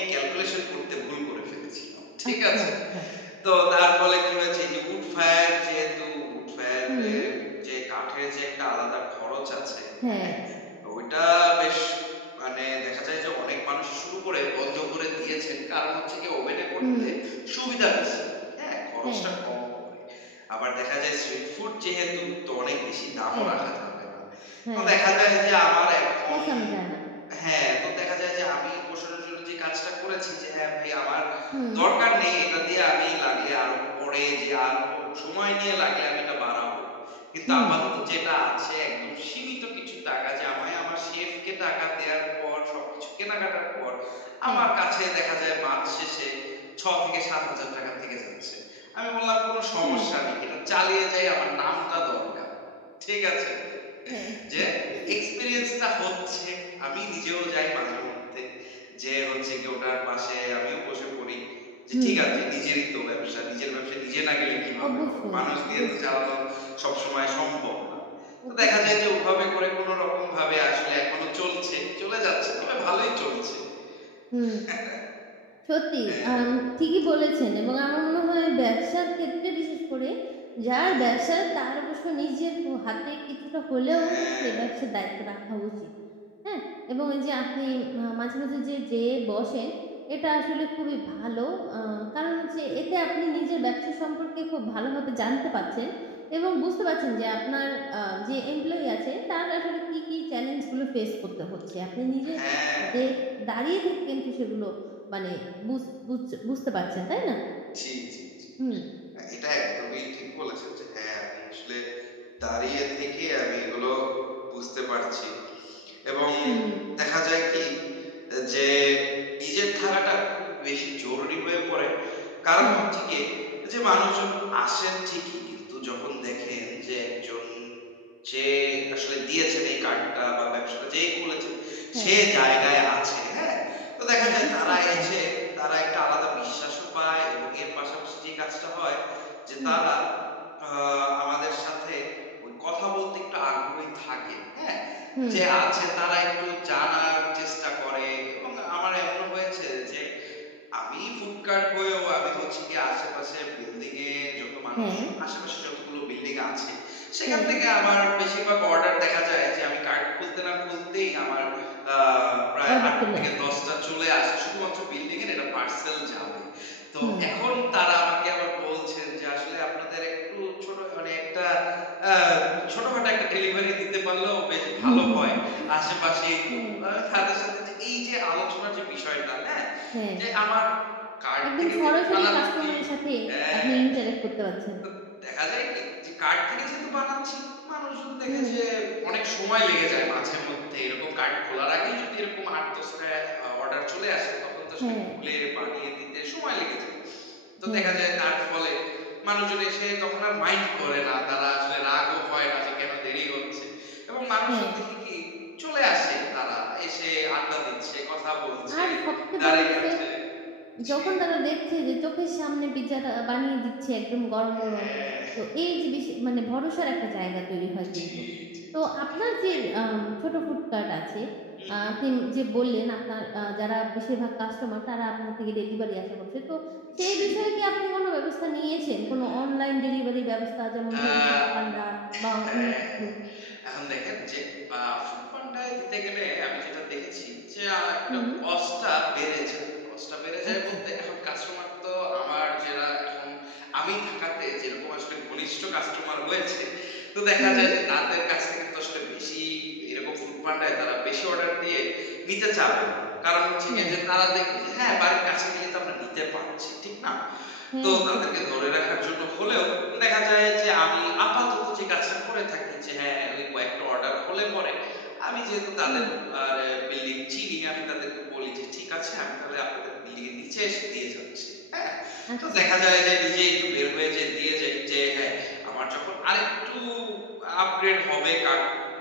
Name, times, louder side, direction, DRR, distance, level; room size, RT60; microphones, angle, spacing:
voice 1, 0.0-2.0 2.3-10.3 10.8-12.0 12.4-18.2 18.6-26.7 27.3-37.8 38.1-42.8 43.2-52.5 53.1-53.8 54.1-54.8 55.1-61.4 61.9-68.0 68.5-73.6 73.9-74.1 74.4-75.0 76.1-76.4 80.7-81.1 83.9-84.7 102.3-102.9 107.7-108.3 108.7-108.8 109.1-111.8 112.4-114.1 114.5-116.6 117.0-119.0 119.4-127.7 128.2-140.0 140.6-150.4 150.7-162.9 163.2-180.7 181.2-181.4 181.8-182.3 182.6-182.8 183.3-183.8 185.2-185.9 186.2-197.4 197.7-205.3 205.6-209.0 209.4-210.2 210.8-211.2 214.7-215.4 217.9-218.7 219.5-219.6 221.6-221.9 227.0-227.3 230.9-231.5 232.1-234.4 234.7-278.6, left 2 dB, 85° left, -1 dB, 1.9 m, -27 dB
voice 2, 2.2-3.1 6.9-7.3 10.0-10.4 16.8-17.2 19.0-19.4 23.3-23.6 24.7-24.9 26.3-27.0 31.5-31.9 37.5-37.7 44.5-44.6 49.8-50.1 54.1-54.4 54.9-55.2 61.9-62.4 64.8-65.9 68.4-68.7 74.3-74.7 75.7-80.2 80.6-85.7 86.4-86.6 86.9-89.7 90.1-95.9 96.3-102.4 102.8-104.7 105.1-107.4 108.6-108.9 116.4-116.9 122.6-122.8 131.9-132.2 134.2-135.1 139.6-139.9 145.2-145.5 154.8-155.1 157.3-157.6 162.7-163.2 167.0-167.3 174.8-175.2 175.6-175.7 176.5-176.8 179.9-180.2 181.4-184.8 188.3-188.6 194.8-195.2 197.7-198.0 204.5-204.8 208.7-210.0 210.8-214.9 215.4-218.2 218.7-221.3 221.7-226.6 227.0-231.2 231.5-233.2 238.1-238.4 240.4-240.6 247.4-247.8 253.7-254.0 257.7-258.0 265.9-266.1 272.3-272.4, right 2 dB, 20° right, 1 dB, 0.5 m, -28 dB
9.6 x 7.6 x 4.6 m, 2.4 s
head